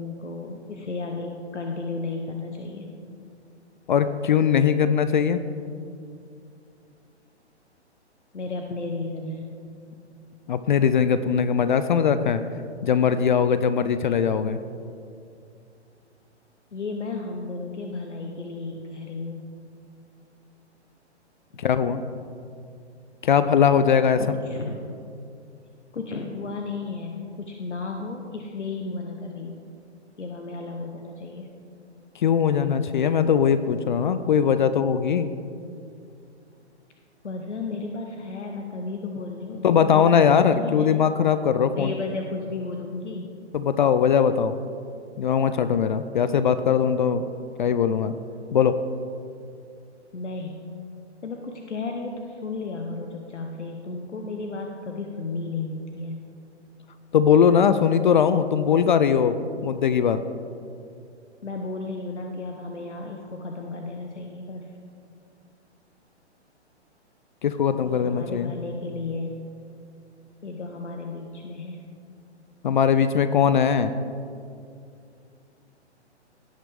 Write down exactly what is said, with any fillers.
उनको इसे आगे कंटिन्यू नहीं करना चाहिए। और क्यों नहीं करना चाहिए? मेरे अपने रीज़न है। अपने रीज़न का तुमने क्या मजाक समझ रखा है? जब मर्जी आओगे जब मर्जी चले जाओगे। ये मैं हम दोनों के भलाई के लिए ही कह रही हूँ। क्या हुआ? क्या भला हो जाएगा ऐसा? कुछ हुआ नहीं है, कुछ ना हो इसलिए ही मना कर रही हूँ। ये हमें अलग हो जाना चाहिए। क्यों हो जाना चाहिए? मैं तो वही पूछ रहा हूँ ना, कोई वजह तो होगी। वजह मेरे पास है, मैं तभी तो बोल रही हूँ। तो बताओ ना यार, क्यों दिमाग खराब कर रहे हो? फोन वजह कुछ भी बोलूँगी तो बताओ, वजह बताओ। दिमाग मत चाटो मेरा, प्यार से बात करो तुम तो क्या ही बोलूँगा, बोलो। नहीं तो मैं कुछ कह रही हूँ तो सुन लिया करो चुपचाप से। तुमको मेरी बात कभी सुननी नहीं होती है। तो बोलो ना, सुनी तो रहा हूँ। तुम बोल का रही हो मुद्दे की बात? मैं बोल रही हूँ ना कि अब हमें यहाँ इसको ख़त्म कर देना चाहिए बस। किसको ख़त्म कर देना चाहिए? भले के लिए, ये जो हमारे बीच में है। हमारे बीच में कौन है?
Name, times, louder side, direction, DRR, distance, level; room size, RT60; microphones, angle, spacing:
voice 1, 0.0-2.9 8.3-9.5 16.7-19.5 21.5-21.7 24.2-24.9 25.9-29.5 30.2-31.5 37.2-40.9 41.7-43.3 50.1-50.7 51.2-56.2 61.4-64.7 67.7-69.4 70.4-71.8, left 3 dB, 80° left, 3 dB, 0.9 m, -33 dB
voice 2, 3.9-5.4 10.5-12.4 12.8-14.6 21.6-22.0 23.2-24.2 32.2-35.3 39.6-41.9 43.5-44.6 45.2-47.3 47.6-48.1 48.5-48.7 57.1-60.2 67.4-68.5 72.6-73.9, left 7 dB, 45° left, 12 dB, 0.4 m, -20 dB
17.0 x 5.8 x 3.5 m, 2.5 s
figure-of-eight pair, 125°, 35 cm